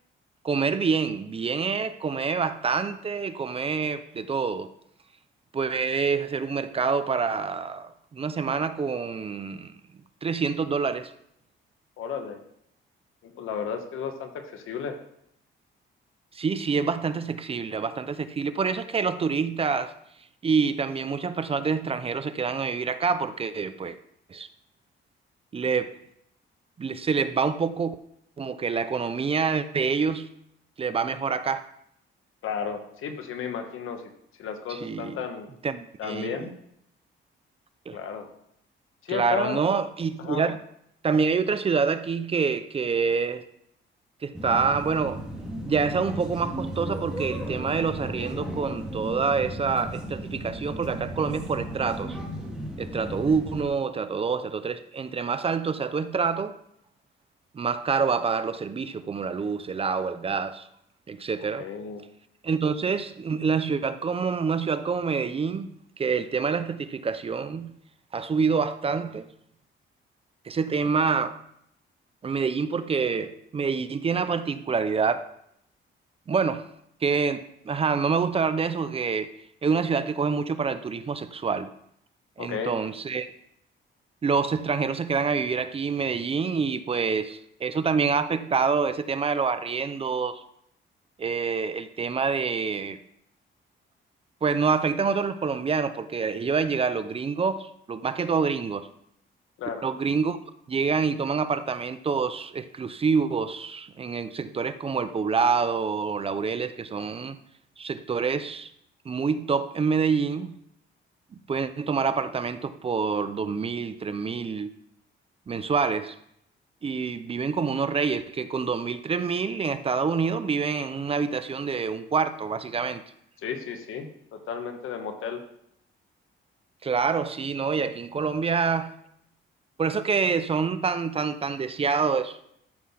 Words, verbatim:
Comer bien, bien es comer bastante, comer de todo. Puedes hacer un mercado para una semana con trescientos dólares. Órale. Pues la verdad es que es bastante accesible. Sí, sí, es bastante accesible, bastante accesible. Por eso es que los turistas y también muchas personas del extranjero se quedan a vivir acá porque eh, pues le, le- se les va un poco como que la economía de ellos les va mejor acá. Claro, sí, pues sí me imagino, si, si las cosas están Sí, tan, tan también, bien, claro. Sí, claro, acá, ¿no? Y ajá, mira, también hay otra ciudad aquí que, que, que está, bueno, ya esa es un poco más costosa porque el tema de los arriendos con toda esa estratificación, porque acá en Colombia es por estratos, estrato uno, estrato dos, estrato tres, entre más alto sea tu estrato, más caro va a pagar los servicios como la luz, el agua, el gas, ok, etcétera. Entonces, la ciudad como una ciudad como Medellín, que el tema de la estratificación ha subido bastante, ese tema en Medellín, porque Medellín tiene la particularidad, bueno, que ajá, no me gusta hablar de eso porque es una ciudad que coge mucho para el turismo sexual. ok, Entonces, los extranjeros se quedan a vivir aquí en Medellín y pues eso también ha afectado ese tema de los arriendos, eh, el tema de pues nos afectan a nosotros los colombianos, porque ellos van a llegar los gringos, los, más que todo gringos. Los claro, gringos llegan y toman apartamentos exclusivos en, en sectores como El Poblado, Laureles, que son sectores muy top en Medellín. Pueden tomar apartamentos por dos mil, tres mil mensuales y viven como unos reyes, que con dos mil, tres mil en Estados Unidos viven en una habitación de un cuarto, básicamente. sí, sí, sí, totalmente de motel, Claro, sí, ¿no? Y aquí en Colombia, por eso que son tan, tan, tan deseados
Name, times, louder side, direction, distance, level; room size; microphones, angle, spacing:
voice 1, 0.4-4.7 5.5-9.7 10.2-11.1 16.3-19.9 20.4-24.0 24.3-24.5 25.5-25.9 26.8-28.0 28.4-30.3 30.8-31.7 34.7-35.2 35.6-36.5 37.9-38.0 39.1-40.6 41.0-43.4 44.2-45.2 45.6-52.2 52.8-56.6 57.5-60.7 61.1-61.7 62.4-67.7 68.1-69.3 70.4-71.4 72.2-75.3 76.3-76.7 77.0-79.4 79.6-81.7 82.4-83.3 84.2-90.4 91.2-93.0 94.4-98.9 99.8-100.4 100.7-107.4 107.8-108.7 109.1-110.5 111.5-114.7 115.5-116.2 116.8-123.0 126.8-128.9 129.8-132.4, right 5 dB, 30° right, 0.5 m, -27 dB
voice 2, 12.0-12.4 13.2-15.0 32.4-34.1 34.4-35.5 36.0-36.5 37.9-38.3 39.0-39.6 40.2-40.5 61.6-62.1 82.4-82.7 99.6-99.9 123.4-125.4, left 6 dB, 85° left, 1.5 m, -33 dB
sound 1, 44.3-53.6, right 1 dB, 5° right, 2.4 m, -35 dB
13.0 x 5.8 x 5.8 m
cardioid pair, 150°, 21 cm